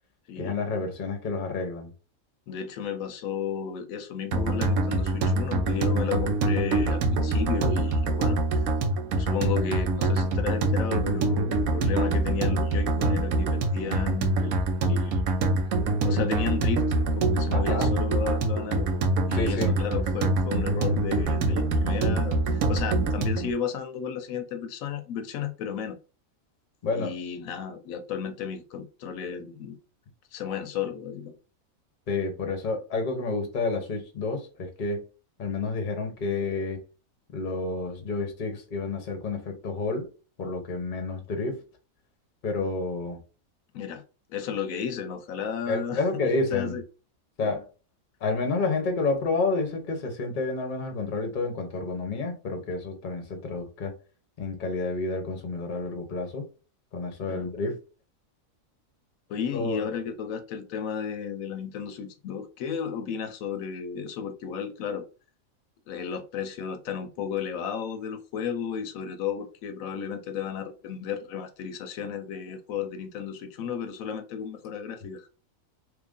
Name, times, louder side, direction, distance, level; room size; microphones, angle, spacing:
voice 1, 0.4-1.9 17.5-17.9 19.3-19.7 26.8-27.1 32.1-35.0 35.4-36.8 37.3-40.1 40.4-41.6 42.4-43.2 45.7-46.8 47.4-47.6 48.2-53.9 54.4-56.5 56.9-57.8 59.5-60.0, left 3 dB, 45° left, 0.8 m, -29 dB
voice 2, 2.5-8.7 9.2-15.2 16.0-16.8 17.1-26.0 26.9-29.8 30.3-31.3 43.7-44.0 44.3-46.2 46.5-46.8 47.4-47.5 57.3-57.5 59.3-65.1 65.9-75.3, left 7 dB, 80° left, 1.0 m, -33 dB
sound 1, 4.3-23.5, right 2 dB, 85° right, 1.1 m, -25 dB
3.2 x 2.5 x 3.6 m
omnidirectional pair, 1.4 m